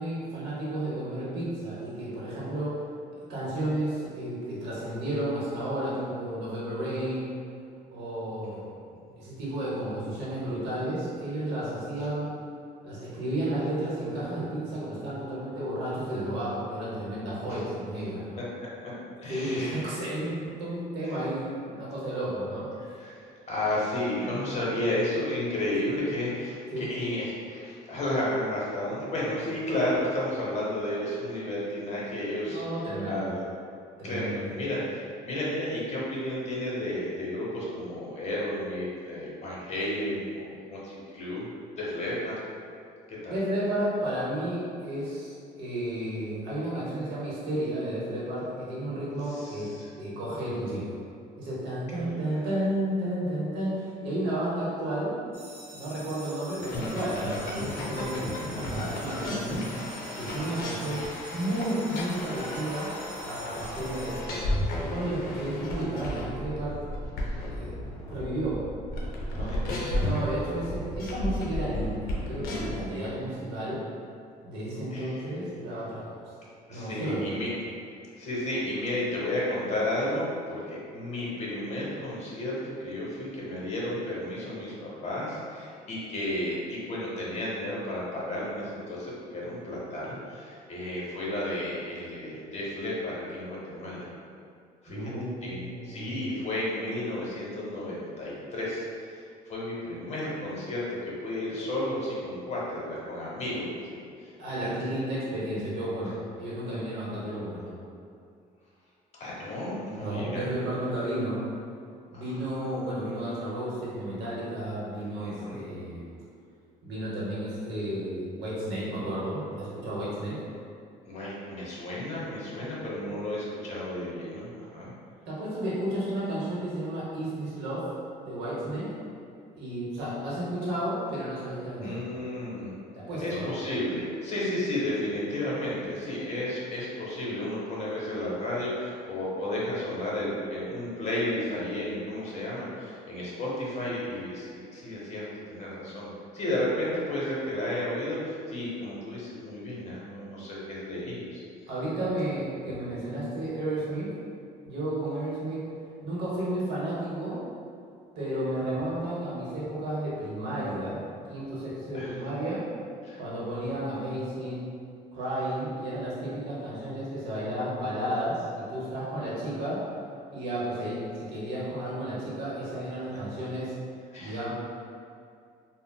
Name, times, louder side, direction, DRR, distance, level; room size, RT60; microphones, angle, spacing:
voice 1, 0.0-2.7 3.2-7.4 7.9-8.6 9.2-12.3 12.8-18.4 19.3-22.7 26.7-26.9 32.5-33.3 34.0-34.7 43.3-49.7 50.0-51.0 51.4-55.1 55.7-59.6 60.1-61.0 61.3-62.9 63.2-66.8 67.5-67.7 68.1-68.6 69.3-73.8 74.4-76.2 76.7-77.4 94.9-96.1 104.4-107.7 110.0-111.4 112.1-116.1 116.8-120.4 125.3-127.9 128.2-128.9 129.5-132.0 133.0-133.5 151.7-154.1 154.6-155.6 156.0-157.4 158.1-161.0 161.3-162.6 163.2-164.7 165.1-169.8 170.3-173.7 174.2-174.5, right 1 dB, 85° right, -7 dB, 0.9 m, -32 dB
voice 2, 19.2-19.9 21.1-21.2 22.8-32.7 33.0-33.4 34.0-41.5 41.7-42.4 43.1-43.3 49.3-49.9 51.9-52.5 56.5-56.6 60.5-60.9 67.2-67.5 69.4-69.8 74.9-75.3 76.7-77.5 78.2-94.1 94.8-95.1 95.4-104.3 104.6-104.7 109.2-110.5 112.1-112.2 115.2-115.6 121.1-124.9 131.8-132.7 133.2-146.1 146.3-151.4 161.9-162.2 163.0-163.2 174.1-174.4, left 1 dB, 40° left, -6 dB, 0.9 m, -32 dB
Electric school bell, 55.3-64.2, right 1 dB, 15° right, 0.6 m, -47 dB
sound 1, 56.6-72.9, left 1 dB, 65° left, 0.6 m, -34 dB
3.6 x 2.0 x 2.2 m, 2.3 s
cardioid pair, 110°, 17 cm